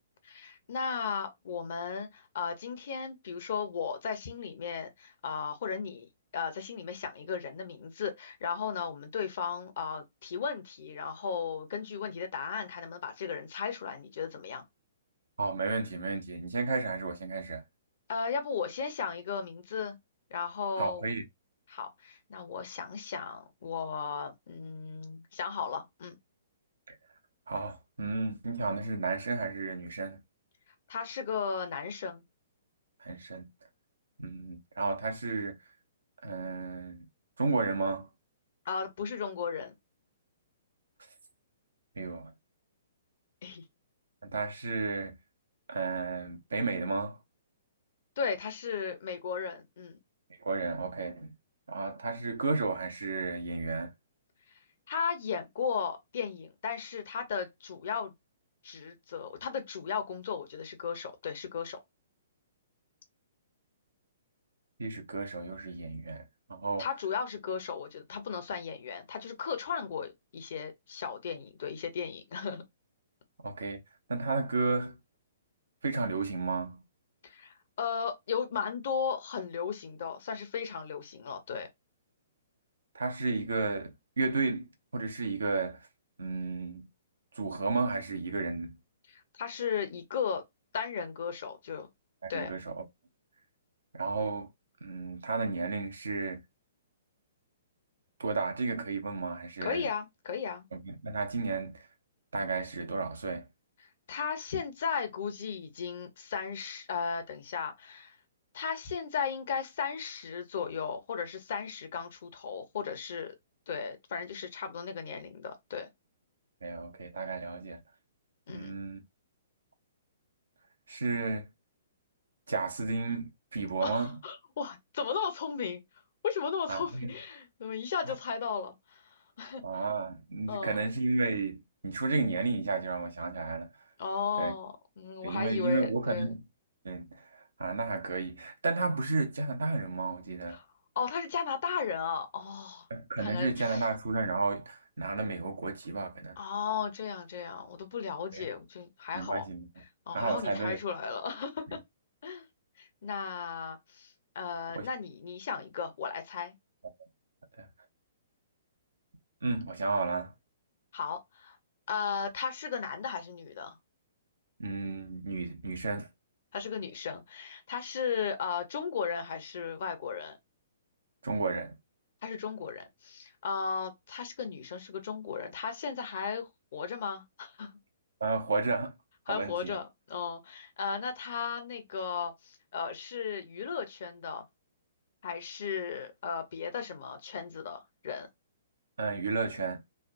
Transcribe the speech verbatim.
那我们呃，今天比如说我在心里面啊、呃或者你呃在心里面想一个人的名字，然后呢，我们对方啊、呃提问题，然后根据问题的答案看能不能把这个人猜出来，你觉得怎么样？好，没问题，没问题。你先开始还是我先开始？呃，要不我先想一个名字，然好，可后以。好，那我想想，我嗯想好了，嗯，好，嗯，你想的是男生还是女生？他是个男生，男生。嗯，然后他是，嗯，中国人吗？啊、不是中国人，没有。那他是，嗯，北美的吗？对，他是美国人，嗯。美国人，OK。然后他是歌手还是演员？他演过电影，但是他的主要职责，他的主要工作，我觉得是歌手，对，是歌手。既是歌手又是演员，然后他主要是歌手，我觉得他不能算演员，他就是客串过一些小电影，对，一些电影。，OK。那他的歌非常流行吗？呃，有蛮多很流行的，算是非常流行了，对。他是一个乐队或者是一个嗯组合吗？还是一个人他是一个单人歌手，就对，单人歌手？然后嗯，他的年龄是多大？这个可以问吗？还是 可以啊，可以啊。OK？那他今年大概是多少岁？他现在估计已经三十，呃，等一下，他现在应该三十左右，或者是三十刚出头，或者是对，反正就是差不多那个年龄的，对，没有，OK，大概了解。嗯，嗯，是贾斯汀比伯吗？哇，怎么那么聪明？为什么那么啊，聪明？怎么一下就猜到了？啊，嗯可能嗯，是因为你说这个年龄一下就让我想起来了。对。哦，嗯，我对，因还以为因为为对，我可能，嗯，啊，那还可以，但他不是加拿大人吗？我记得哦，他是加拿大人啊，哦，可能是看来加拿大出生，然后拿了美国国籍吧，可能。哦，这样这样，我都不了解，对，就还没关系，好，没关系。哦，还然后我好你猜出猜对了。来了。对，那呃，我那你你想一个，我来猜。好的。嗯，我想好了。好，呃，他是个男的还是女的？嗯，女女生。她是个女生。她是呃中国人还是外国人？中国人。她是中国人。呃，她是个女生，是个中国人。她现在还活着吗？呃，活着。好还问题。活着。哦，呃，那她那个呃是娱乐圈的，还是呃别的什么圈子的人？嗯，娱乐圈。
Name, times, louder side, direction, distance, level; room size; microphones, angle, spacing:
voice 1, 0.2-6.1 6.3-14.6 18.1-20.0 20.3-21.1 21.7-26.2 30.9-32.2 38.6-39.7 43.4-43.6 48.2-50.0 54.9-58.1 58.6-61.8 66.8-72.6 77.2-81.7 89.1-90.4 90.7-91.9 92.3-92.5 99.6-100.6 104.1-108.1 108.5-113.3 113.7-115.9 118.5-118.7 123.8-125.8 126.2-129.0 129.4-129.6 130.5-130.8 134.0-136.3 140.5-140.6 141.0-142.9 143.2-143.9 146.4-149.4 150.1-151.8 152.2-152.5 152.8-156.5 160.9-161.6 161.9-163.8 166.5-170.4 172.2-177.7 179.3-184.4 185.2-188.3, left 6 dB, 55° left, 0.9 m, -35 dB
voice 2, 15.4-17.6 20.8-21.2 26.9-27.0 27.5-30.2 33.0-33.5 34.2-35.6 36.2-37.1 37.4-38.1 42.0-42.3 44.2-45.2 45.7-47.2 50.4-51.3 51.7-53.9 64.8-66.2 66.5-66.9 73.4-73.8 74.1-75.0 75.8-76.8 82.9-85.9 86.2-86.9 87.4-88.8 92.2-92.8 93.9-94.5 94.8-96.4 98.2-99.9 100.7-101.9 102.3-103.4 116.6-117.8 118.5-119.0 120.9-121.5 122.5-124.2 126.7-127.1 128.1-128.2 129.6-133.7 134.4-134.5 135.2-136.4 136.8-140.6 142.9-146.4 148.3-148.5 149.1-149.7 150.1-150.8 151.7-151.8 154.7-154.9 157.6-157.7 159.4-160.3 164.6-166.1 171.2-171.7 178.2-178.9 179.3-179.7 189.0-189.8, right 3 dB, 75° right, 0.9 m, -32 dB
3.3 x 2.2 x 2.6 m
figure-of-eight pair, 125°, 0 cm